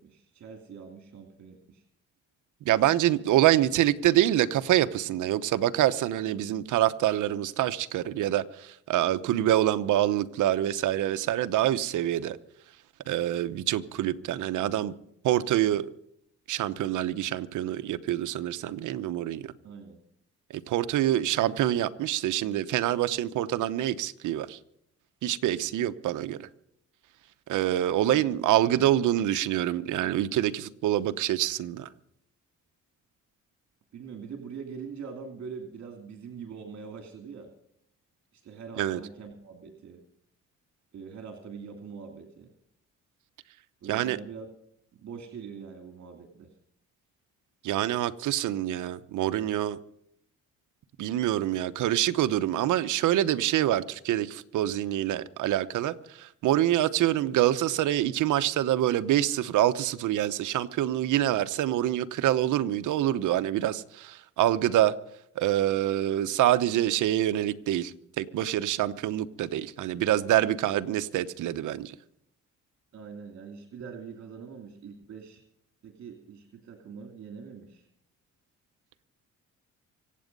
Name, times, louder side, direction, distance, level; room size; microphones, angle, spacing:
voice 1, 0.0-1.8 19.6-20.0 33.9-37.5 38.3-40.0 40.9-42.5 43.8-44.5 44.9-46.5 72.9-75.4 75.8-77.8, right 6 dB, 60° right, 2.6 m, -43 dB
voice 2, 2.6-12.4 13.1-14.9 15.2-15.9 16.5-19.5 20.7-24.6 25.2-26.5 27.5-31.9 38.8-39.0 43.9-44.2 47.6-49.8 51.0-64.9 65.4-71.9, right 13 dB, 80° right, 1.0 m, -26 dB
25.5 x 8.5 x 5.4 m
cardioid pair, 90°, 30 cm